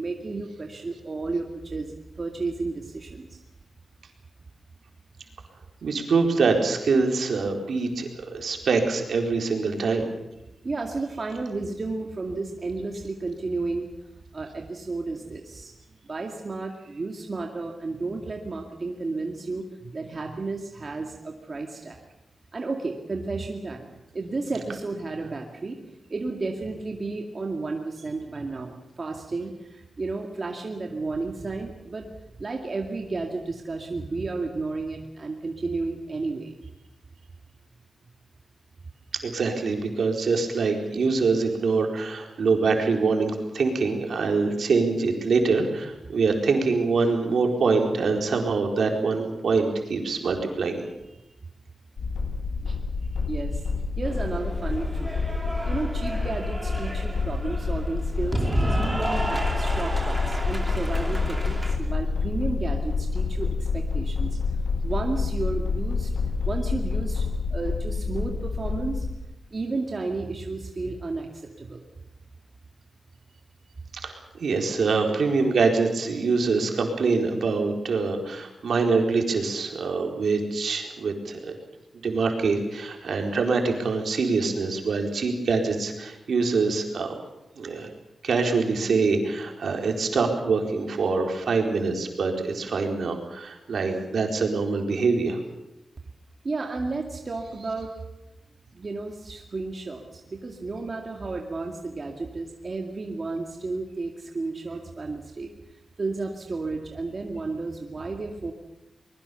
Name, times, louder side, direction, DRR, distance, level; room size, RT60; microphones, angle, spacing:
voice 1, 0.0-3.4 10.6-13.9 14.3-15.7 16.0-22.0 22.5-23.9 24.1-32.1 32.4-36.5 52.6-52.8 53.3-53.7 54.0-55.1 55.4-64.4 64.8-66.1 66.5-69.1 69.5-71.8 96.4-97.9 98.7-108.5, right 3 dB, 40° right, 2 dB, 2.2 m, -32 dB
voice 2, 5.8-10.1 39.2-50.9 74.0-81.6 82.0-87.2 87.6-87.9 88.2-95.4, right 4 dB, 70° right, 2 dB, 4.3 m, -24 dB
sound 1, 52.0-69.2, left 4 dB, 80° left, 2.0 m, -28 dB
Cheering / Applause, 54.0-61.8, right 1 dB, 10° right, 3.1 m, -32 dB
23.5 x 21.5 x 7.0 m, 0.93 s
wide cardioid pair, 120°, 0 cm